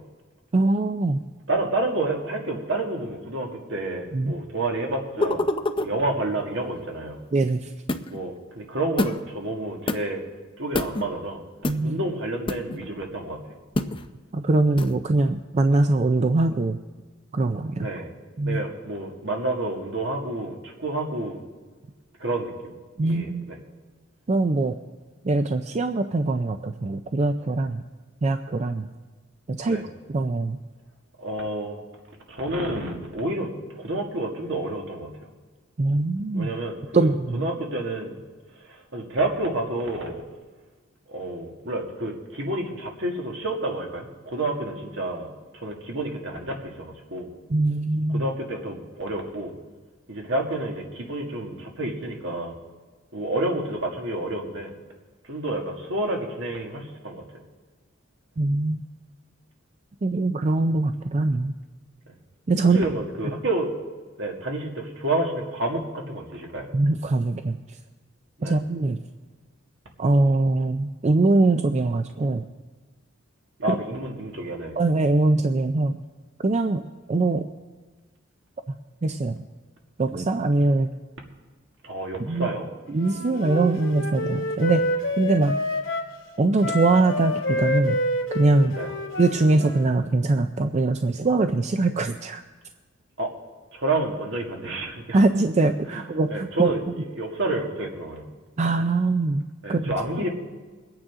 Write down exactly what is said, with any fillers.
어. 다른 다른 거 할 게 없 다른 거 보면 고등학교 때 뭐 동아리 해봤자 영화 관람 이런 거 있잖아요. 네네. 뭐 근데 그런 거를 저보고 제 쪽이 안 맞아서 운동 관련된 위주로 했던 것 같아요. 아 그러면 뭐 그냥 만나서 운동하고 그런 거예요? 네. 내가 뭐 만나서 운동하고 축구하고 그런 느낌이. 음. 네. 그럼 뭐 예를 들어 시험 같은 거는 어떠세요? 고등학교랑 대학교랑 차이 네. 이런 거. 어 저는 오히려 고등학교가 좀 더 어려웠던 것 같아요. 음. 왜냐면 어떤... 고등학교 때는 아니, 대학교 가서 어 몰라 그 기본이 좀 잡혀 있어서 쉬웠다고 할까요? 고등학교는 진짜 저는 기본이 그때 안 잡혀 있어가지고 음. 고등학교 때가 좀 어려웠고 이제 대학교는 이제 기본이 좀 잡혀 있으니까 뭐 어려운 것들도 마찬가지로 어려운데 좀 더 약간 수월하게 진행할 수 있었던 것 같아요. 음. 좀 그런 것 같기도 하네요. 근데 저는 혹시 그 학교 네, 다니실 때 혹시 좋아하시는 과목 같은 거 있으실까요? 음, 과목이요. 저는 어 인문 쪽이어가지고. 아, 그, 인문 인문 쪽이요, 네. 어, 네, 인문 쪽이어서 그냥 뭐 했어요. 역사 아니면. 어, 역사요? 미술 이런 거 좋아했던 것 같아요. 근데 근데 막 엄청 좋아하다기보다는 그냥. 네. 그 중에서 그냥 괜찮았다. 왜냐면 저는 수학을 되게 싫어했거든요. 어, 저랑은 완전히 반대예요. 아 진짜요? 네, 저는 역사를 못하겠더라고요. 아, 네, 저 암기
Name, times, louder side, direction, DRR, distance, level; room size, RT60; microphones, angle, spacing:
voice 1, 0.5-1.2 4.1-4.3 7.3-7.7 11.6-12.0 14.3-16.8 17.3-17.9 18.4-18.6 23.0-23.5 24.3-24.8 25.2-27.8 28.2-28.9 29.5-29.8 30.1-30.6 35.8-36.5 36.9-37.5 47.5-48.2 58.4-58.8 60.0-61.5 62.5-62.9 66.7-67.6 68.4-69.0 70.0-72.4 73.7-73.8 74.8-76.0 76.4-76.8 77.1-77.5 78.7-78.8 79.0-79.4 80.0-80.9 82.2-82.5 82.9-84.8 85.2-85.5 86.4-88.0 88.3-88.7 89.2-92.4 95.1-96.7 98.6-99.4 99.7-99.9 100.2-100.3, right 2 dB, 35° right, 8 dB, 0.4 m, -22 dB
voice 2, 1.5-5.5 5.8-7.2 8.1-10.2 10.6-11.4 11.8-13.6 17.8-18.1 18.5-21.4 22.2-22.7 23.0-23.6 29.7-29.9 31.2-31.8 32.3-35.1 36.3-38.2 38.7-40.2 41.1-45.3 45.5-47.3 48.1-49.5 50.1-52.5 53.1-54.7 55.3-57.3 62.7-63.7 64.2-66.7 68.4-68.6 73.6-74.8 81.8-82.7 84.7-84.8 88.8-88.9 93.2-93.3 93.7-95.2 95.9-96.0 96.3-96.8 97.2-98.3 99.6-100.3, right 2 dB, 65° right, 0 dB, 2.1 m, -29 dB
sound 1, 5.2-5.9 7.9-8.2 9.0-9.2 9.9-10.0 10.7-11.0 11.6-11.8 12.5-12.8 13.7-14.1 14.8-15.0, left 2 dB, 25° left, 0.6 m, -26 dB
Wind instrument woodwind instrument, 83.0-86.1 86.6-89.9, left 1 dB, 80° left, 2.1 m, -28 dB
23.0 x 8.9 x 3.7 m, 1.3 s
head